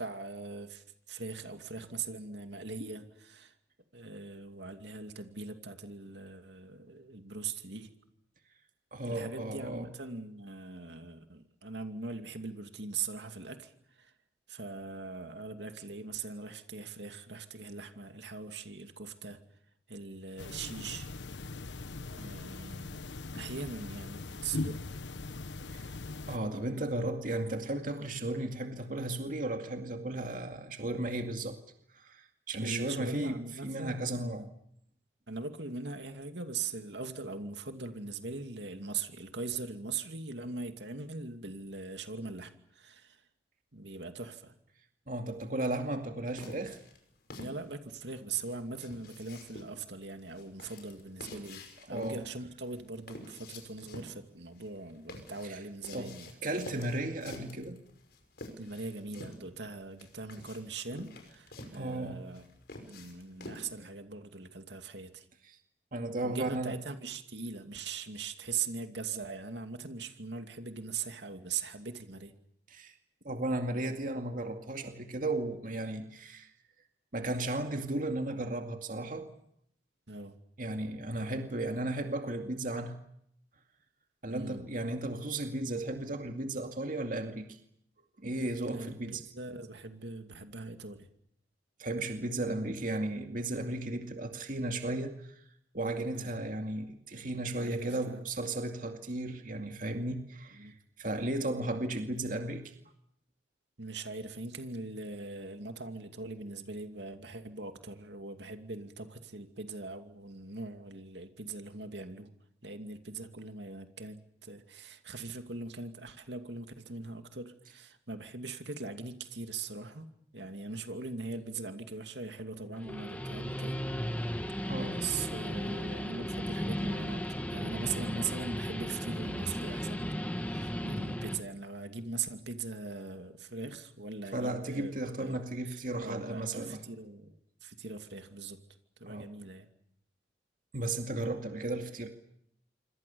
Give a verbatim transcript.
آه، فراخ او فراخ مثلا مقلية، آه، وعليها التتبيلة بتاعت ال- آه، البروست دي. اه الحاجات اه دي عامة. اه آه، أنا من النوع اللي بيحب البروتين الصراحة في الأكل. فأغلب الأكل إيه مثلا رايح في اتجاه فراخ، رايح في اتجاه اللحمة، الحواوشي، الكفتة، ال- الشيش. آه، أحيانا يعني السجق. اه. طب انت جربت، يعني انت بتحب تاكل الشاورما، بتحب تاكلها سوري ولا بتحب تاكلها شاورما ايه بالظبط؟ عشان الشاورما الشاورما في في منها عامة كذا نوع. أنا باكل منها أي حاجة، بس الأفضل أو المفضل بالنسبة لي المصري، الكايزر المصري لما يتعمل بالشاورما اللحم بيبقى تحفة. اه انت بتاكلها لحمه ما بتاكلهاش فراخ؟ لا لا، باكل فراخ، بس هو عامة أنا بكلمك في الأفضل يعني أو المفضل بالنسبة لي إيه، أو يمكن اه. عشان مرتبط برضو بفترة وأنا صغير، فالموضوع متعود عليه من طب زمان يعني. كلت مارية قبل كده؟ المالية جميلة، دقتها جبتها من كرم الشام. اه. آه، من أحسن الحاجات برضو اللي كلتها في حياتي. انا ده والجبنة فعلا. بتاعتها مش تقيلة، مش مش تحس إن هي تجزع يعني. أنا عامة مش من النوع اللي بيحب الجبنة السايحة أوي، بس حبيت المارية. طب انا المارية دي انا ما جربتهاش قبل كده، ويعني ما كانش عندي فضول ان انا اجربها بصراحه. أه. يعني انا احب يعني انا احب اكل البيتزا عنها. هل انت أمم. يعني انت بخصوص البيتزا تحب تاكل البيتزا ايطالي ولا امريكي؟ ايه ذوقك في لا، البيتزا؟ البيتزا بحب بحبها إيطالي. تحبش البيتزا الامريكي؟ يعني البيتزا الامريكي دي بتبقى تخينه شويه، وعجينتها يعني تخينة شوية كده، عارفها. وصلصلتها كتير، يعني فاهمني؟ فليه طب ما حبيتش البيتزا الأمريكي؟ مش عارف، يمكن ال- المطعم الإيطالي بالنسبة لي ب- بحبه أكتر، وبحب طبخة البيتزا أو نوع ال- البيتزا اللي هما بيعملوه. لأن البيتزا كل ما كانت خفيفة كل ما كانت أحلى، وكل ما أكلت منها أكتر. ما بحبش فكرة العجين الكتير الصراحة يعني. أنا مش بقول إن هي البيتزا الأمريكي وحشة، هي حلوة طبعا وأنا دقتها قبل كده. بس آه، أنا بفضل حاجات معينة أكتر يعني. أنا مثلا مثلا بحب الفطير المصري أحسن من من البيتزا يعني. لو هجيب مثلا بيتزا فراخ ولا فلا اجيب تجيب تختار إنك تجيب فطيرة حادقة اه اجيب مثلا. فطيرة فطيرة فراخ بالظبط تبقى اه. جميلة يعني. بس أنت جربت قبل كده الفطير؟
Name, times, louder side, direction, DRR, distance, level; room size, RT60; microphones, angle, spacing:
voice 1, 0.0-3.6 3.9-7.9 9.1-14.1 14.5-19.4 19.9-21.1 21.5-21.6 22.0-23.0 23.3-25.0 32.6-34.5 35.3-43.2 43.7-44.5 47.4-56.3 58.6-62.5 62.8-65.3 66.2-72.3 80.1-80.4 84.3-84.7 88.7-91.1 96.1-96.3 97.6-98.2 100.5-100.7 103.8-112.3 112.6-120.1 120.3-123.8 124.7-134.9 135.2-135.4 135.6-138.6 139.0-139.7, right 4 dB, 70° right, 7 dB, 2.5 m, -41 dB
voice 2, 8.9-9.9 25.7-26.0 26.3-31.6 31.9-34.5 45.1-46.8 51.9-52.3 55.5-55.6 55.9-56.1 56.4-57.8 59.2-59.3 61.6-62.2 65.5-65.6 65.9-66.8 72.7-73.0 73.2-76.5 77.1-79.3 80.6-83.0 84.2-87.6 88.2-89.2 91.8-95.4 95.7-102.7 124.7-125.0 134.3-136.8 139.1-139.3 140.7-142.1, right 2 dB, 45° right, 5 dB, 2.3 m, -35 dB
sound 1, 20.4-26.4, left 3 dB, 80° left, 1.1 m, -40 dB
sound 2, 46.4-63.8, left 1 dB, 60° left, 5.7 m, -49 dB
Guitar, 122.7-131.4, equal, 10° left, 2.0 m, -35 dB
27.5 x 25.0 x 7.1 m, 0.73 s
head